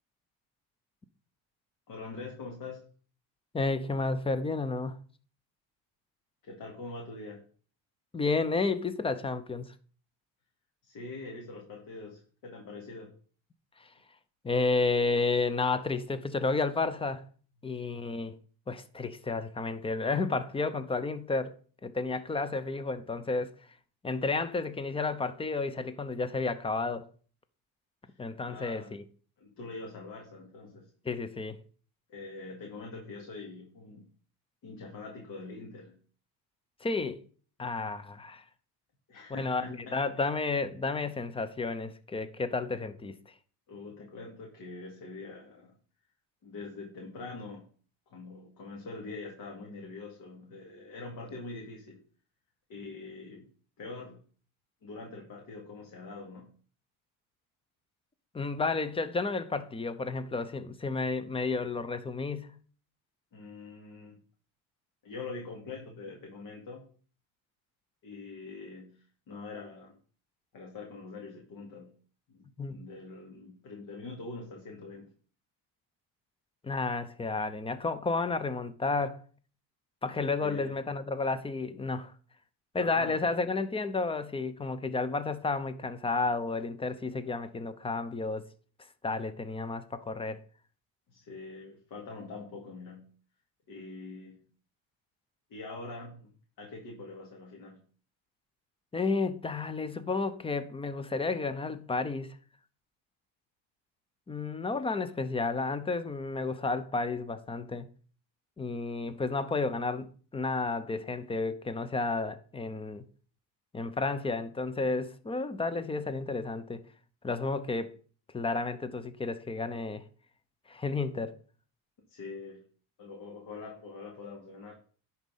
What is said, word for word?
Hola Andrés, ¿cómo estás? Hey, ¿qué más, Fer? ¿Bien o no? ¿Qué tal? ¿Cómo va tu día? Bien, hey, ¿viste la Champions? Sí, he visto los partidos. ¿Qué te han parecido? Eh, nada, triste, pues yo lo vi al Barça y pues triste básicamente. El, el partido contra el Inter eh, tenía clase fijo, entonces entré antes de que iniciara el partido y salí cuando ya se había acabado. Entonces, Ah, sí, tú le ibas al Barça, entonces. sí, sí, sí. Eh, te comento que yo soy un hincha fanático del Inter. Sí, ah, bueno, dale, da- dame, dame sensaciones, ¿qué, qué tal te sentiste? Uh, te cuento que ese día, desde temprano, cuando comenzó el día, ya estaba muy nervioso. Eh, era un partido muy difícil. Y peor, durante el partido, cómo se ha dado, ¿no? Mm, Vale, yo, yo no vi el partido, por ejemplo, si, si me medio lo resumís. Mm, yo lo vi completo, te, te comento. Y no, era para estar con los nervios de punta del, prim- del minuto uno hasta el ciento veinte. Nada, es que dale, ni ¿cómo, cómo van a remontar? Para que luego les Eh, metan otro gol así, no. Pues no, dale, o sea, no, según entiendo, sí, como que ya el Barça estaba muy cansado, el Inter sí seguía metiendo cambios, pues dale, tenía más para correr. sí, faltaron tan poco, mira. Y, y ahora, ¿a qué equipo le vas a la final? Eh, dale, supongo que me gustaría que ganara el París. Mm, No por nada en especial, antes me gustaba el París bastante y pues no ha podido ganar nada decente que no sea en, en Francia, entonces eh, dale, sí estaría interesante, pero supongo que claramente tú sí quieres que gane el Inter. Sí, o- o- ojalá, ojalá podamos ganar.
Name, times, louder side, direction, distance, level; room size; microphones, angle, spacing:
voice 1, 1.9-2.9 6.4-7.4 10.8-13.1 28.1-28.2 28.4-28.9 29.4-30.9 32.1-34.1 34.6-36.0 39.1-40.0 43.7-45.7 46.4-47.6 48.1-52.0 52.7-53.5 53.8-54.2 54.8-56.5 63.3-64.2 65.0-66.8 68.0-70.0 70.5-71.9 72.3-75.1 80.4-80.7 82.8-83.2 91.1-93.1 93.7-94.4 95.5-96.3 96.6-97.8 122.1-122.6 123.0-124.7, left 3 dB, 50° left, 2.4 m, -44 dB
voice 2, 3.5-5.0 8.1-9.7 13.8-13.9 14.4-17.2 17.6-18.4 18.7-21.6 21.8-23.5 24.0-27.1 28.2-29.0 31.0-31.6 36.8-37.2 37.6-38.4 39.4-43.2 58.3-62.5 72.6-72.8 76.6-79.2 80.0-82.1 82.7-88.5 89.0-90.4 98.9-102.4 104.3-107.9 108.6-113.0 113.7-116.8 117.2-117.9 118.3-120.0 120.7-121.3, left 3 dB, 15° left, 0.7 m, -31 dB
10.0 x 4.3 x 5.4 m
cardioid pair, 115°, 41 cm